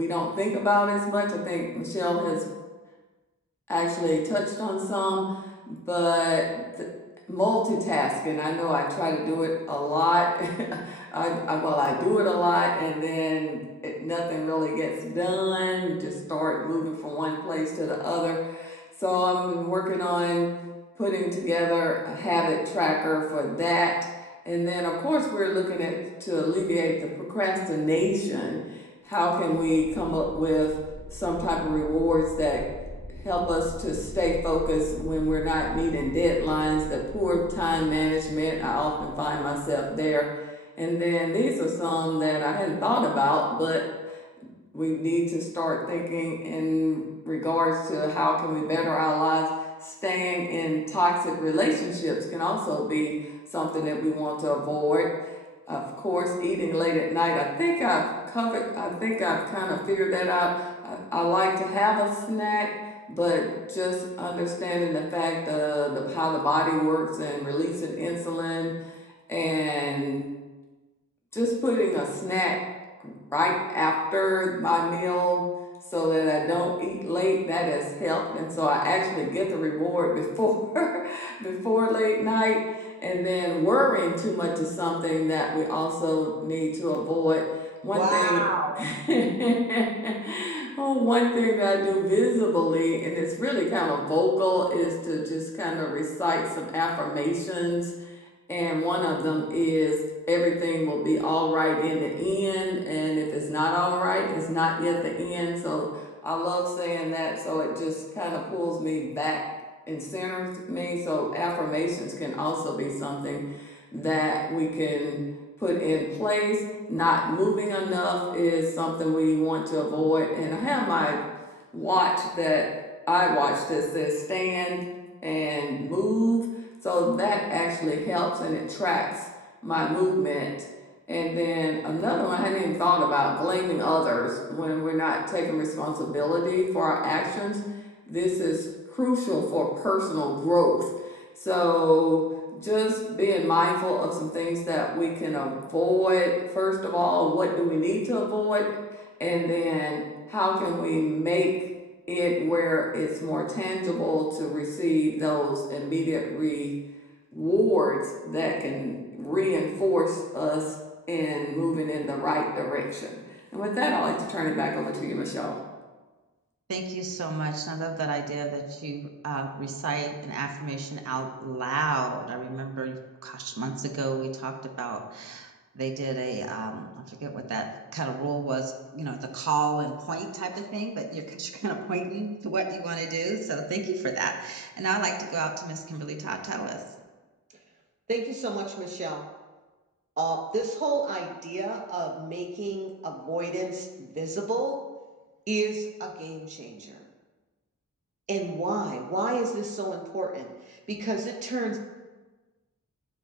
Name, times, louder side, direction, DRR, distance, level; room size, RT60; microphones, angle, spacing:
voice 1, 0.0-2.4 3.7-5.4 5.7-6.9 7.3-20.5 21.0-24.0 24.5-30.7 31.1-32.6 33.2-40.5 40.8-44.2 44.7-55.4 55.7-62.7 63.1-68.9 69.3-70.3 71.3-72.6 73.0-75.4 75.9-88.4 88.8-97.9 98.5-100.0 100.3-109.4 109.9-115.2 115.6-116.6 116.9-121.2 121.7-122.7 123.1-124.9 125.2-126.4 126.8-129.3 129.6-130.5 131.1-137.6 138.1-142.2 142.5-148.7 149.2-151.5 152.1-156.7 157.3-160.8 161.1-163.2 163.5-165.6, left 1 dB, 10° left, -1 dB, 0.9 m, -26 dB
sound 1, 29.6-40.2, equal, 70° left, 1.0 m, -40 dB
voice 2, 87.8-88.8 188.1-189.2 190.2-194.8 195.5-197.0 198.3-201.8, right 2 dB, 35° right, 3 dB, 0.5 m, -30 dB
voice 3, 166.7-173.0 173.2-186.8, right 4 dB, 80° right, 6 dB, 0.6 m, -31 dB
10.5 x 4.5 x 2.5 m, 1.2 s
head